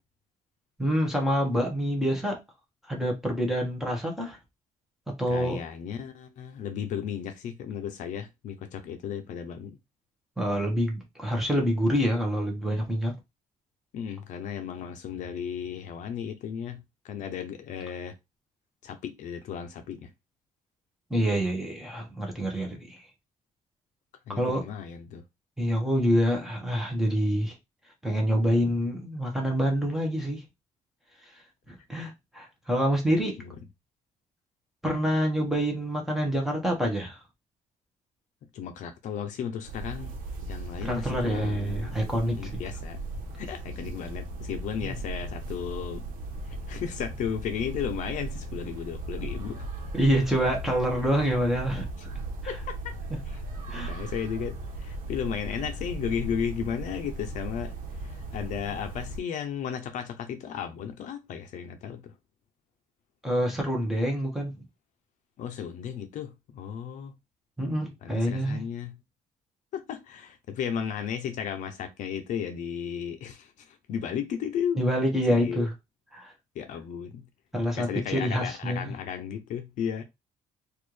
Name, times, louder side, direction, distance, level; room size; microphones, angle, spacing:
voice 1, 0.8-2.4 2.9-4.4 5.2-5.6 10.4-13.1 21.1-23.1 24.3-24.6 25.6-27.5 28.0-30.4 31.7-33.4 34.8-37.2 40.8-42.3 44.8-44.9 49.9-51.9 52.4-52.5 53.7-53.9 63.2-64.5 67.6-68.6 74.8-75.7 76.1-76.3 77.5-78.9, equal, ahead, 1.1 m, -26 dB
voice 2, 5.3-9.8 13.9-18.1 18.8-20.1 24.3-25.2 33.4-33.6 38.5-40.2 40.5-42.0 42.2-43.0 43.4-46.0 46.4-49.7 52.4-52.9 53.3-53.4 53.7-62.1 65.4-67.1 68.0-69.0 69.7-74.8 75.3-75.7 76.5-77.3 77.8-80.0, left 8 dB, 65° left, 0.7 m, -34 dB
sound 1, 39.6-59.2, right 2 dB, 80° right, 1.1 m, -37 dB
4.2 x 2.6 x 3.2 m
cardioid pair, 160°, 14 cm